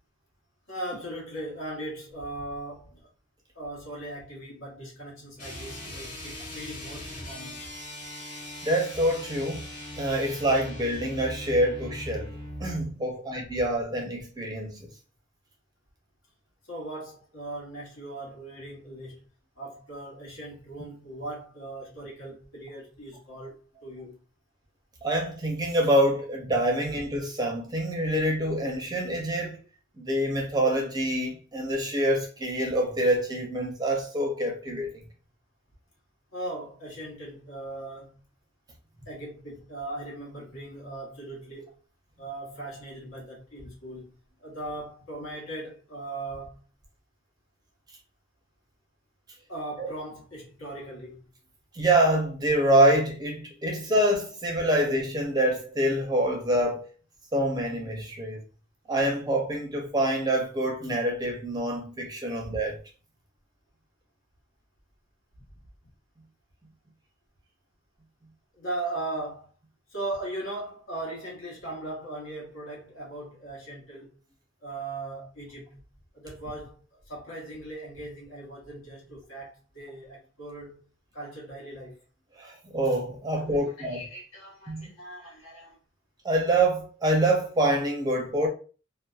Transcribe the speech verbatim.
Uh, absolutely, and it's uh, uh, solely activity, but disconnections like this make it feel more informed. That's so true. Uh, it's like building a shared bookshelf of ideas and experiences. So, what's uh, next? You are reading list after ancient Rome. What uh, historical period is called to you? I am thinking about diving into something related to ancient Egypt. The mythology and the sheer scale of their achievements are so captivating. Oh, ancient uh, Egypt. Uh, I remember being absolutely uh, fascinated by that in school. The promoted uh, uh, prompts historically. Yeah, they right. It it's a civilization that still holds up so many mysteries. I am hoping to find a good narrative non-fiction on that. The uh, so you know uh, recently stumbled up on a product about ancient uh, Egypt that was surprisingly engaging. I wasn't just to facts; they explored culture, daily life. Oh, a podcast. I love I love finding good podcasts.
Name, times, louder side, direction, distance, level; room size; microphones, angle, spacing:
voice 1, 0.7-3.1 3.5-7.6 16.6-19.3 19.6-24.2 36.3-38.2 39.1-41.8 42.2-46.6 49.5-51.2 68.5-69.5 69.9-74.2 74.6-75.8 76.1-80.8 81.1-82.0 83.4-85.8, right 2 dB, 70° left, 1.1 m, -39 dB
sound 1, 5.4-12.9, left 1 dB, 40° left, 1.0 m, -40 dB
voice 2, 8.6-9.7 10.0-12.3 12.6-14.9 25.0-29.6 30.0-34.9 49.8-49.9 51.7-56.9 57.3-58.4 58.9-62.8 82.4-84.0 84.7-84.9 86.2-88.5, right 1 dB, 20° right, 0.5 m, -26 dB
2.6 x 2.2 x 2.3 m
head